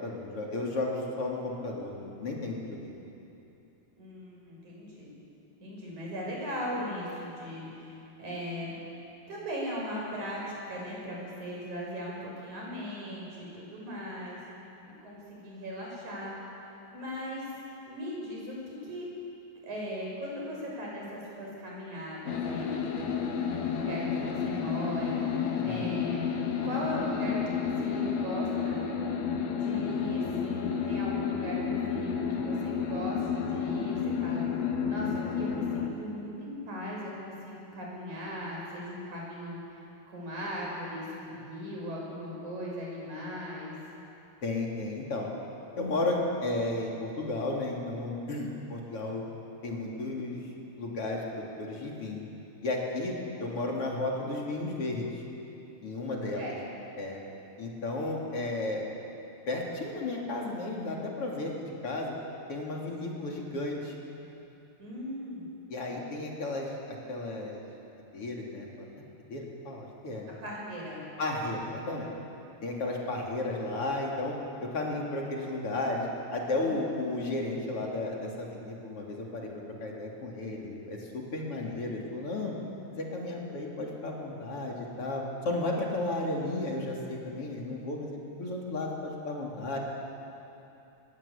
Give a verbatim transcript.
Eu jogo só no computador, nem tenho videogame. Hum, entendi. Entendi, mas é legal isso de, eh, também é uma prática, né, pra você esvaziar um pouquinho a mente e tudo mais, e conseguir relaxar. Mas me diz o que que, eh, quando você tá nessas suas caminhadas aí no lugar que você mora, eh, qual é o lugar que você gosta de ir, assim? Tem algum lugar preferido que você gosta de ir? Você fala: "Nossa, aqui eu me sinto muito em paz, eu consigo caminhar", seja um caminho com árvores, um rio, alguma coisa, animais. Tem, tem. Então, eu moro, eh, em Portugal, né, então Portugal tem muitos lugares produtores de vinho. E aqui eu moro na Rota dos Vinhos Verdes, em uma delas. Sério? É. Então, eh, pertinho da minha casa mesmo, dá até pra ver aqui de casa, tem uma vinícola gigante. Hum. E aí tem aquelas aquelas videiras, né, fala é videira que fala? Acho que é, A né. parreira. Parreira, exatamente. Tem aquelas parreiras lá, então eu caminho por aqueles lugares. Até o o gerente lá da dessa vinícola, uma vez eu parei pra trocar ideia com ele, é super maneiro, ele falou: "Não, se quiser caminhar por aí pode ficar à vontade e tal, só não vai pra aquela área ali", aí eu já sei também, aí não vou, mas para os outros lados pode ficar à vontade.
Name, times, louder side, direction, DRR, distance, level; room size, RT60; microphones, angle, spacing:
voice 1, 0.0-3.0 25.6-25.9 44.4-45.3 45.8-49.2 49.6-50.4 50.8-52.2 52.6-55.1 55.8-56.6 57.0-57.2 57.6-58.8 59.5-62.1 62.5-63.9 65.7-67.7 68.1-68.7 69.3-70.4 71.2-72.1 72.6-74.3 74.6-76.1 76.3-79.5 79.8-82.6 82.9-89.8, left 2 dB, 50° left, -2 dB, 3.9 m, -33 dB
voice 2, 4.0-5.2 5.6-8.8 9.3-14.4 15.0-16.4 16.9-17.5 17.9-19.1 19.6-23.3 23.7-25.2 25.6-26.3 26.6-28.8 29.6-34.4 34.9-39.6 40.1-43.8 56.4-56.6 64.8-65.5 70.4-71.0 76.6-76.8, equal, 80° right, -3 dB, 7.8 m, -38 dB
sound 1, 22.3-35.9, left 6 dB, 65° left, 2.8 m, -31 dB
22.0 x 21.5 x 8.7 m, 2.9 s
omnidirectional pair, 3.3 m